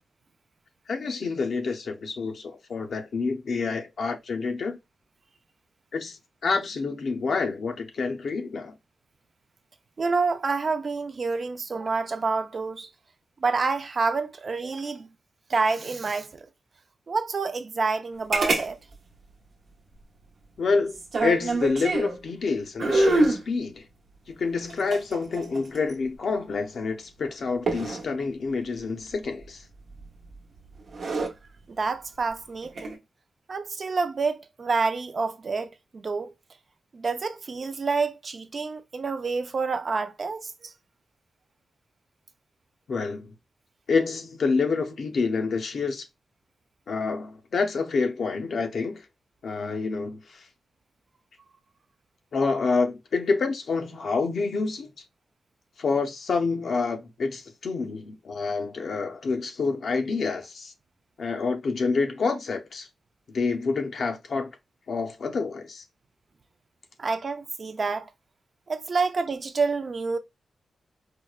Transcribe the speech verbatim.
Have you seen the latest episodes of, for that new A I art generator? It's absolutely wild what it can create now. You know, I have been hearing so much about those, but I haven't really dived in myself. What's so exciting about it? Well, Start it's the number level two. of details and the sheer speed. You can describe something incredibly complex and it spits out these stunning images in seconds. That's fascinating. I'm still a bit wary of that, though. Does it feel like cheating in a way for an artist? Well, it's the level of detail and the sheer. s- Uh, that's a fair point, I think. Uh, you know, uh, uh, it depends on how you use it. For some, uh, it's a tool and uh, to explore ideas uh, or to generate concepts they wouldn't have thought of otherwise. I can see that. It's like a digital muse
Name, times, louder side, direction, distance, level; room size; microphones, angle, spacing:
voice 1, 0.9-4.8 5.9-8.7 20.6-23.8 24.3-29.6 42.9-43.3 43.9-46.1 46.9-49.0 49.4-50.4 52.3-54.9 55.8-60.7 61.2-62.9 63.3-64.5 64.9-65.8, left 4 dB, 70° left, 0.7 m, -28 dB
voice 2, 10.0-12.9 13.4-15.1 15.5-16.3 17.1-18.8 31.8-33.0 33.5-36.3 36.9-40.7 67.0-68.1 68.7-70.2, right 4 dB, 50° right, 0.4 m, -28 dB
jar open close, 18.3-18.7 18.9-19.0 20.9-22.2 22.8-23.4 24.7-25.9 27.7-28.0 29.9-30.3 30.8-31.3 32.6-33.0, right 2 dB, 70° right, 0.9 m, -25 dB
4.6 x 2.1 x 2.3 m
wide cardioid pair, 100°, 0 cm